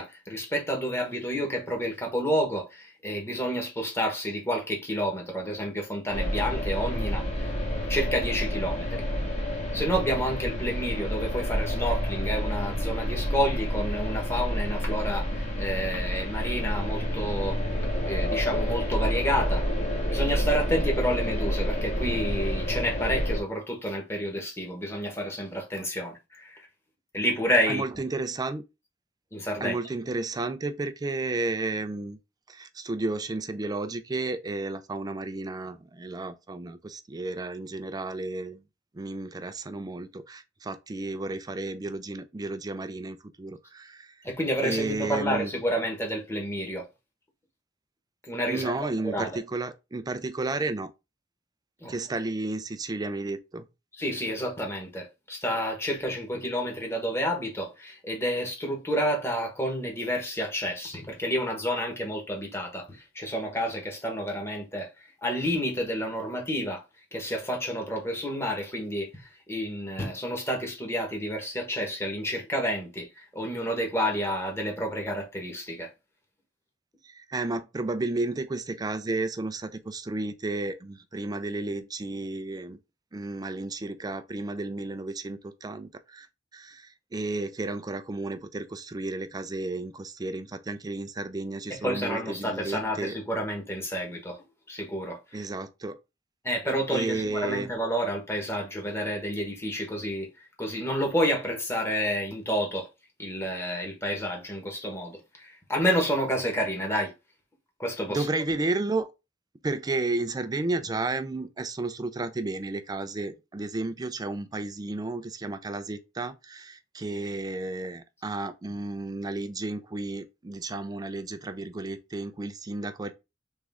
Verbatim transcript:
rispetto a dove abito io, che è proprio il capoluogo, eh, bisogna spostarsi di qualche chilometro, ad esempio Fontane Bianche, Ognina, circa dieci chilometri. Se no abbiamo anche il Plemirio, dove puoi fare snorkeling, è una zona di scogli con una fauna e una flora eh, marina molto, eh, diciamo, molto variegata. Bisogna stare attenti però alle meduse, perché qui ce n'è parecchie, soprattutto nel periodo estivo, bisogna fare sempre attenzione. E lì pure È molto interessante, in è Sardegna. molto interessante perché ehm, studio scienze biologiche e la fauna marina e la fauna costiera in generale mi interessano molto. Infatti vorrei fare biologia, biologia marina in futuro. E quindi avrei sentito parlare E, sicuramente del Plemirio, una riserva no, in naturale. particola- in particolare no, che sta lì in Sicilia, mi hai detto. Sì, sì, esattamente. Sta a circa cinque chilometri da dove abito ed è strutturata con diversi accessi, perché lì è una zona anche molto abitata. Ci sono case che stanno veramente al limite della normativa, che si affacciano proprio sul mare, quindi in- eh, sono stati studiati diversi accessi, all'incirca venti, ognuno dei quali ha delle proprie caratteristiche. Eh, ma probabilmente queste case sono state costruite mm, prima delle leggi, mm, all'incirca prima del millenovecentottanta, e che era ancora comune poter costruire le case in costiere. Infatti anche lì in Sardegna ci E sono poi saranno molte state sanate villette. sicuramente in seguito, sicuro. Esatto. Eh, però toglie sicuramente E valore al paesaggio, vedere degli edifici così, così. Non lo puoi apprezzare in toto il, il paesaggio in questo modo. Almeno sono case carine, dai, questo posso dovrei dire. vederlo perché in Sardegna già è- è- sono strutturate bene le case. Ad esempio c'è un paesino che si chiama Calasetta che ha una legge in cui, diciamo, una legge tra virgolette, in cui il sindaco è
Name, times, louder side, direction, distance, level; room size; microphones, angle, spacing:
voice 1, 0.0-7.5 7.9-9.3 9.7-17.6 18.1-19.7 20.1-26.7 27.1-27.8 29.3-29.8 44.2-46.9 48.3-48.7 49.0-49.4 51.8-51.9 54.0-64.9 65.2-66.8 67.1-75.9 91.8-95.4 96.4-100.3 100.6-102.9 103.2-107.1 107.8-108.3, equal, 15° left, 1.1 m, -30 dB
sound 1, 6.1-23.4, equal, 40° left, 1.2 m, -29 dB
voice 2, 27.7-28.6 29.6-32.2 32.5-38.6 38.9-44.1 44.6-45.5 48.5-50.9 51.9-53.7 77.0-82.8 83.1-86.3 86.5-93.2 95.3-96.0 96.9-97.7 108.1-109.1 109.6-123.1, right 2 dB, 20° right, 0.4 m, -32 dB
3.6 x 3.2 x 3.5 m
head